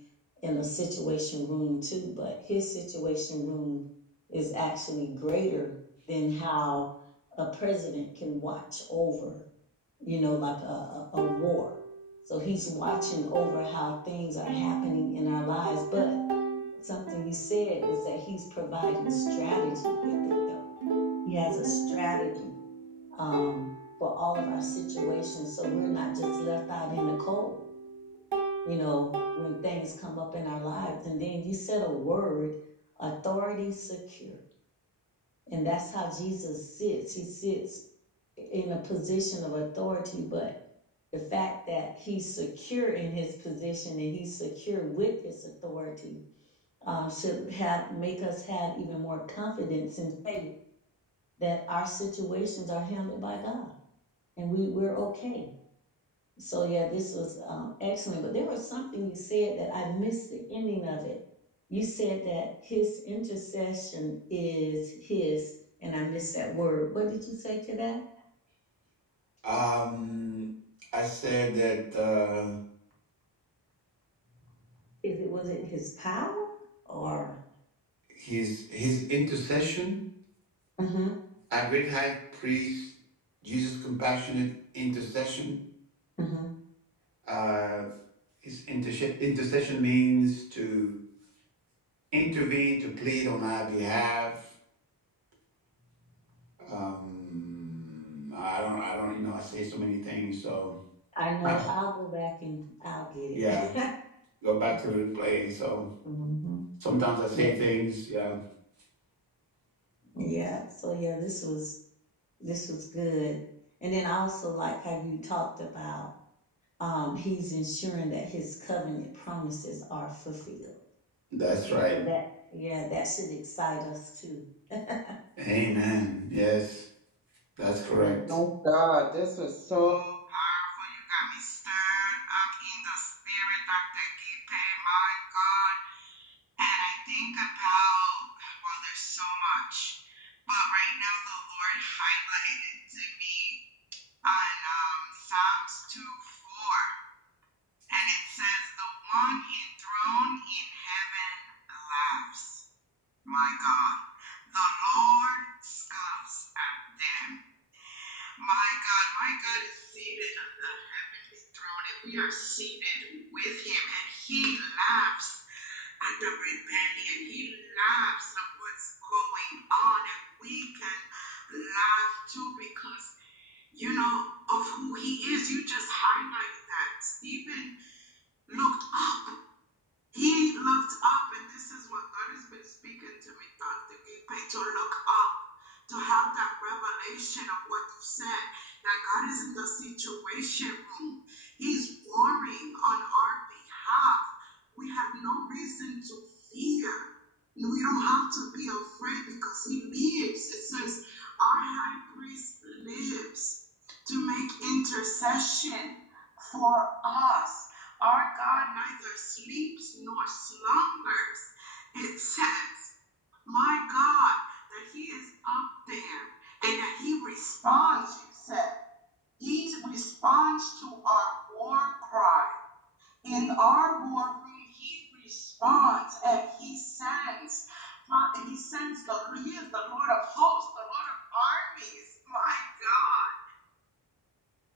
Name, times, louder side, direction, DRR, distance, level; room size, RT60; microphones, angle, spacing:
voice 1, 0.4-3.8 4.3-5.7 6.1-6.8 7.4-9.4 10.0-11.7 12.3-16.2 16.8-20.6 21.3-22.6 23.1-23.7 24.0-27.6 28.6-32.5 33.0-34.4 35.5-37.8 38.5-40.5 41.1-45.3 45.6-46.2 46.8-50.5 51.4-53.7 54.4-55.5 56.4-61.2 61.7-65.5 65.8-68.0 75.0-76.5 76.9-77.4 80.8-81.1 86.2-86.5 101.1-103.9 106.0-106.6 107.3-107.7 110.1-111.7 112.4-113.4 113.8-116.1 116.8-120.7 121.9-122.2 122.5-124.4 124.7-125.1, equal, 20° left, -3 dB, 0.7 m, -32 dB
sound 1, 11.2-12.3 12.6-14.1 14.5-18.5 18.8-29.9, right 5 dB, 70° right, 0.5 m, -33 dB
voice 2, 69.4-70.5 70.9-72.6 78.1-80.0 81.5-82.9 83.4-85.6 87.2-87.9 88.4-91.0 92.1-94.5 96.6-100.8 101.4-101.6 103.3-103.7 104.4-105.9 106.8-108.4 121.3-122.1 125.4-126.9 127.6-128.4, right 2 dB, 85° right, -3 dB, 1.1 m, -29 dB
voice 3, 128.0-136.3 136.6-143.5 144.2-146.9 147.9-151.4 151.7-152.6 153.3-157.4 157.8-161.2 161.5-168.7 169.0-173.0 173.4-174.2 174.5-178.0 178.5-179.4 180.1-183.8 184.1-185.3 185.6-193.4 193.7-194.2 194.8-196.2 196.5-197.0 197.6-203.5 204.1-212.7 213.5-218.7 219.4-222.5 223.2-232.0 232.3-233.5, right 2 dB, 5° right, -2 dB, 0.4 m, -30 dB
2.5 x 2.1 x 2.3 m, 0.69 s
wide cardioid pair, 130°, 41 cm